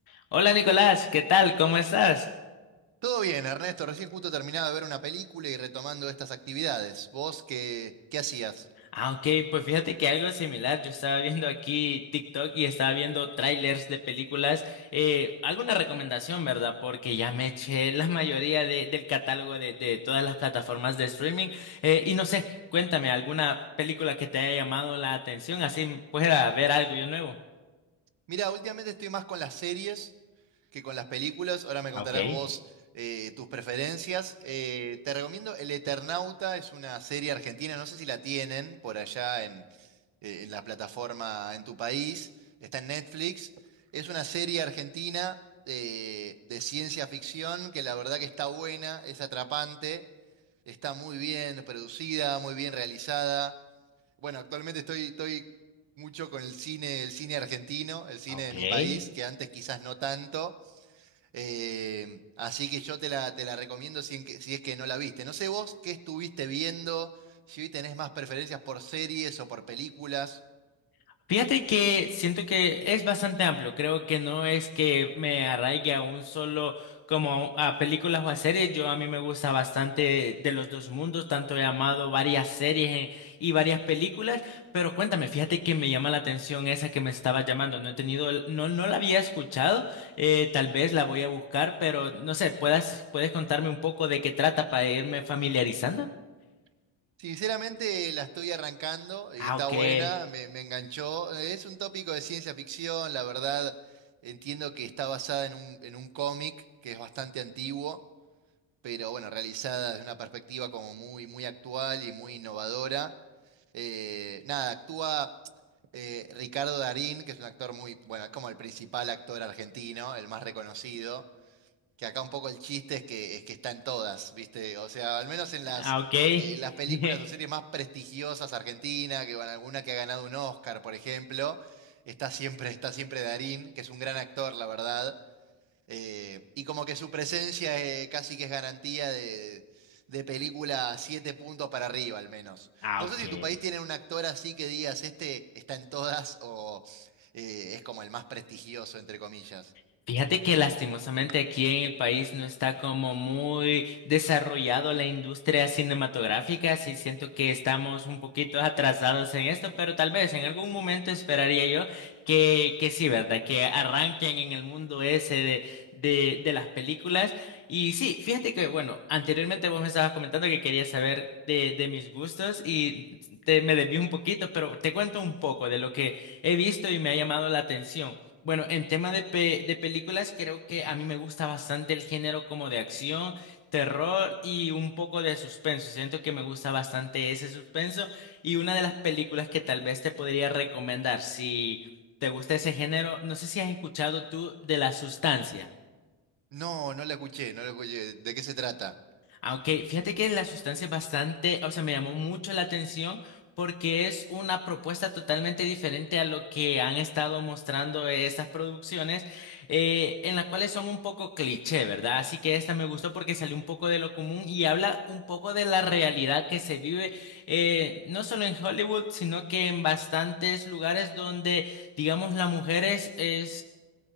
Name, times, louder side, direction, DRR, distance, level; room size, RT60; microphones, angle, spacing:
voice 1, 0.3-2.3 8.9-27.3 32.0-32.4 58.3-59.0 71.3-96.1 99.4-100.1 125.8-126.6 126.9-127.1 142.8-143.5 150.1-171.2 171.5-173.0 173.5-178.1 178.4-191.8 192.2-195.7 199.4-223.6, left 8 dB, 50° left, 5 dB, 0.9 m, -28 dB
voice 2, 3.0-8.7 28.3-30.1 30.7-32.6 32.9-39.9 40.2-42.3 42.6-43.5 43.9-45.4 45.7-50.0 50.7-53.6 54.2-55.5 56.0-67.1 67.5-70.4 97.2-103.8 104.2-106.6 106.8-108.0 108.8-113.1 113.7-115.3 115.9-121.2 122.0-125.9 126.4-135.1 135.9-149.7 196.5-198.9, right 10 dB, 60° right, 11 dB, 1.1 m, -35 dB
26.0 x 17.0 x 2.8 m, 1.3 s
cardioid pair, 100°, 49 cm